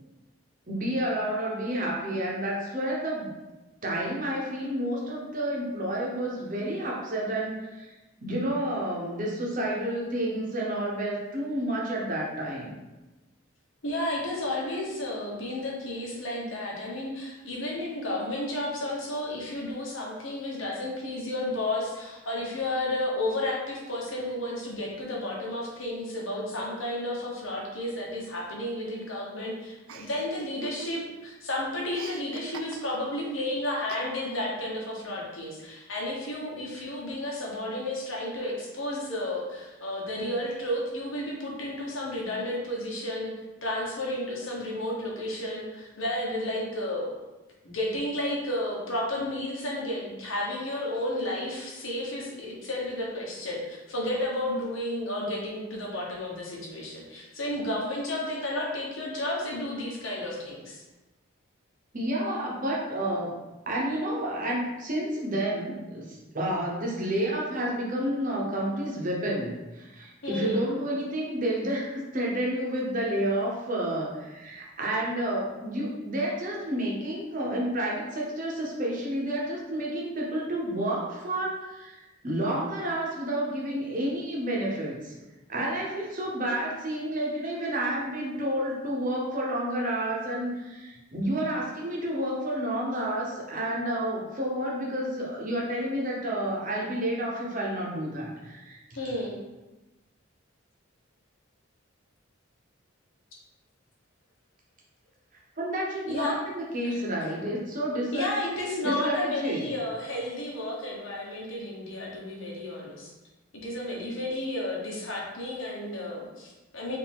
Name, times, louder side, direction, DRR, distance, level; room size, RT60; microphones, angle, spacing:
voice 1, 0.7-3.3 3.8-7.9 8.2-12.7 34.2-34.3 61.9-63.3 63.7-85.1 85.5-98.8 105.6-108.3 108.8-109.7, right 1 dB, 40° right, -3 dB, 0.9 m, -30 dB
voice 2, 13.8-43.3 43.6-47.1 47.6-60.8 70.2-70.6 99.0-99.4 106.1-106.4 106.9-107.0 108.1-113.1 113.6-117.0, left 1 dB, 70° left, -3 dB, 1.1 m, -32 dB
Chuckle chortle, 29.9-31.3 31.5-33.2 33.9-34.5, right 5 dB, 85° right, 0.4 m, -44 dB
4.8 x 2.7 x 3.5 m, 1.1 s
head